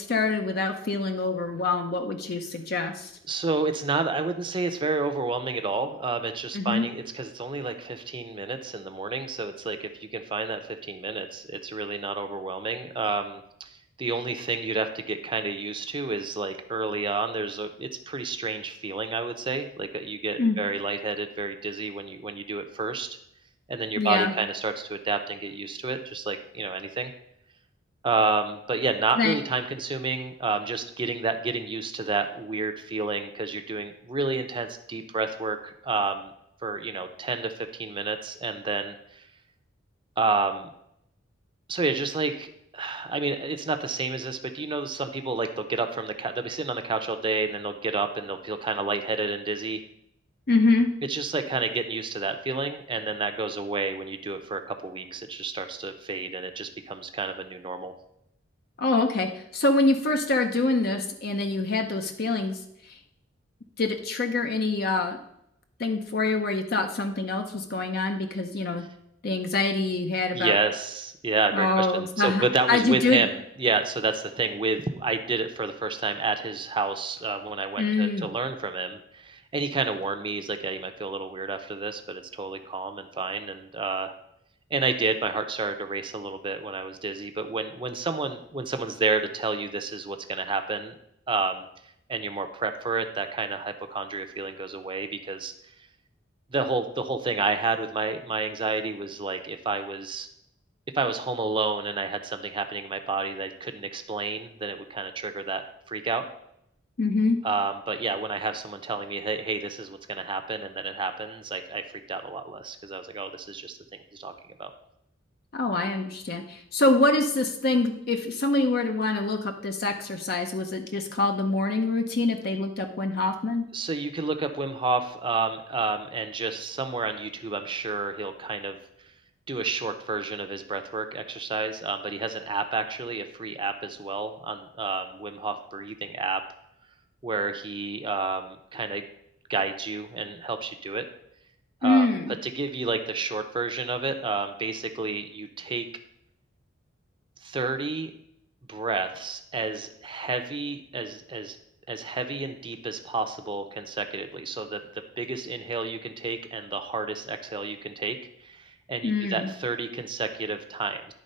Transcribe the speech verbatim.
started without feeling overwhelmed, what would you suggest? So it's not, I wouldn't say it's very overwhelming at all. Um, it's just finding, Mhm. it's because it's only like fifteen minutes in the morning. So it's like if you can find that fifteen minutes, it's really not overwhelming. Um, the only thing you'd have to get kind of used to is like early on, there's a, it's pretty strange feeling, I would say. Like that you get very Mhm. lightheaded, very dizzy when you, when you do it first. And then your body Yeah. kind of starts to adapt and get used to it, just like, you know, anything. Um, but yeah, not really Right. time consuming. Um, just getting that, getting used to that weird feeling because you're doing really intense deep breath work um, for you know ten to fifteen minutes, and then um, so yeah, just like I mean, it's not the same as this, but do you know some people like they'll get up from the couch, they'll be sitting on the couch all day, and then they'll get up and they'll feel kind of lightheaded and dizzy. Mhm. It's just like kind of getting used to that feeling, and then that goes away when you do it for a couple weeks. It just starts to fade, and it just becomes kind of a new normal. Oh, okay. So when you first started doing this and then you had those feelings, did it trigger any uh thing for you where you thought something else was going on because, you know, the anxiety you had about Yes. Yeah, great oh, question. so So, but that was how'd you with do him. Yeah, so that's the thing with I did it for the first time at his house, uh, when I went to to mm, learn from him, and he kinda warned me, he's like, "Yeah, you might feel a little weird after this, but it's totally calm and fine," and, uh, and I did. My heart started to race a little bit when I was dizzy, but when when someone when someone's there to tell you this is what's gonna happen, um, and you're more prepped for it, that kinda hypochondria feeling goes away because the whole the whole thing I had with my my anxiety was like if I was if I was home alone and I had something happening in my body that I couldn't explain, then it would kind of trigger that freak out. mhm. Um, but yeah, when I have someone telling me, hey, hey, this is what's going to happen, and then it happens, I, I freaked out a lot less because I was like, oh, this is just the thing he's talking about. Oh, I understand. So what is this thing if somebody were to want to look up this exercise, was it just called the morning routine if they looked up Wim Hoffman? So you can look up Wim Hof, um, um, and just somewhere on YouTube, I'm sure he'll kind of do a short version of his breathwork exercise. Um, but he has an app, actually, a free app as well, on um, Wim Hof breathing app, where he um, kind of guides you and helps you do it. Um, but Mm. to give you like the short version of it, um, basically you take thirty breaths as heavy as as as heavy and deep as possible consecutively. So that the biggest inhale you can take and the hardest exhale you can take, and you do that Mm. thirty consecutive times.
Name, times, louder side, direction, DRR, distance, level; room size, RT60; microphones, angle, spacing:
voice 1, 0.0-3.1 6.5-6.9 20.4-20.6 24.0-24.3 29.2-29.4 50.5-50.9 58.8-62.6 63.8-65.2 65.8-68.9 69.2-70.6 71.5-73.2 77.8-78.3 107.0-107.4 115.5-123.7 141.8-142.3 159.0-159.5, left 3 dB, 55° left, 5 dB, 0.6 m, -25 dB
voice 2, 3.3-23.1 23.7-27.1 28.0-36.3 36.6-39.2 40.2-40.7 41.7-49.8 51.1-57.9 70.3-84.1 84.7-90.9 91.3-91.7 92.1-95.5 96.5-100.3 100.9-106.2 107.4-111.8 112.1-114.3 114.6-114.7 123.7-128.8 129.5-136.4 137.2-139.0 139.5-141.0 141.8-142.1 142.5-145.9 147.4-148.1 148.7-151.6 151.9-158.2 158.4-161.1, right 3 dB, 25° right, 8 dB, 0.6 m, -30 dB
10.5 x 3.6 x 5.4 m, 0.77 s
head